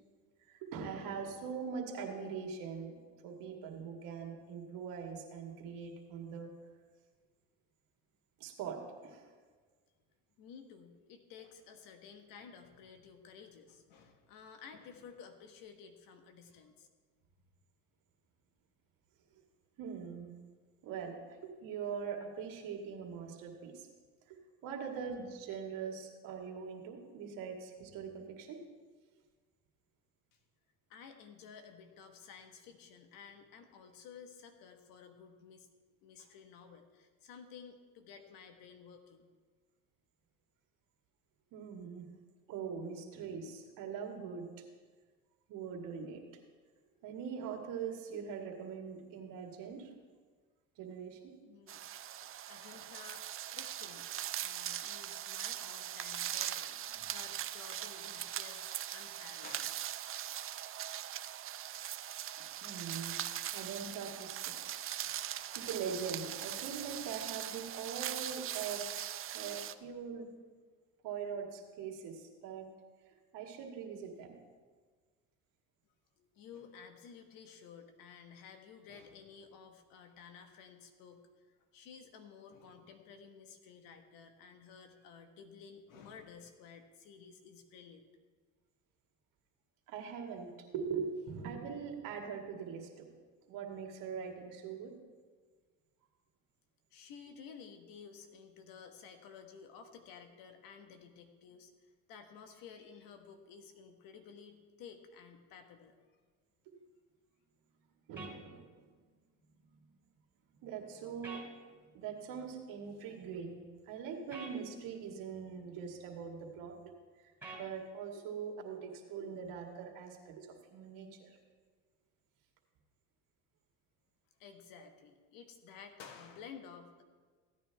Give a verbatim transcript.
I have so much admiration for people who can improvise and create on the spot. Me too. It takes a certain kind of creative courageous. Uh, I prefer to appreciate it from a distance. Hmm. Well, you're appreciating a masterpiece. What other genres are you into besides historical fiction? I enjoy a bit of science fiction and I'm also a sucker for a good mys- mystery novel, something to get my brain working. Hmm. Oh, mysteries. I love good word in it. Any authors you had recommend in that genre? Generation? Mm, Agatha Christie uh, is my all-time favorite. Her plotting is just unparalleled. Hmm. Agatha Christie. She's a legend. I feel like I have been all of a few Poirot's cases, but I should revisit them. You absolutely should. And have you read any of uh, Tana French's book? She's a more contemporary mystery writer, and her uh, Dublin Murder Squad series is brilliant. I haven't. I will add her to the list too. What makes her writing so good? She really dives into the psychology of the character and the detectives. The atmosphere in her book is incredibly thick and palpable. That's so. That sounds intriguing. I like when a mystery isn't just about the plot, but also about exploring the darker aspects of human nature. Exactly. It's that blend of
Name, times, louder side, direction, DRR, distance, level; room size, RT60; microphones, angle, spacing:
voice 1, 0.5-2.9 3.2-6.5 8.4-9.3 19.8-20.3 20.8-23.9 24.3-28.6 41.5-42.1 42.5-44.5 45.5-46.2 47.0-49.9 50.8-51.3 56.9-57.1 62.6-63.2 63.5-64.6 65.0-70.3 71.0-72.7 73.3-74.4 89.9-93.1 93.5-94.9 108.1-108.9 109.7-109.8 110.6-111.5 111.9-116.7 117.5-121.3, right 6 dB, 70° right, 2 dB, 2.0 m, -42 dB
voice 2, 10.4-16.9 30.9-35.7 36.0-39.3 51.4-51.8 52.2-53.2 53.5-54.1 54.4-59.9 76.2-88.1 96.9-105.9 124.4-127.0, left 6 dB, 75° left, 6 dB, 1.4 m, -54 dB
sound 1, 51.7-69.7, right 11 dB, 40° right, 0.5 m, -41 dB
sound 2, 108.2-108.3 111.2-111.5 114.3-114.5 117.4-117.7, right 3 dB, 5° right, 2.8 m, -45 dB
15.5 x 9.5 x 3.4 m, 1.5 s
supercardioid pair, 90°, 35 cm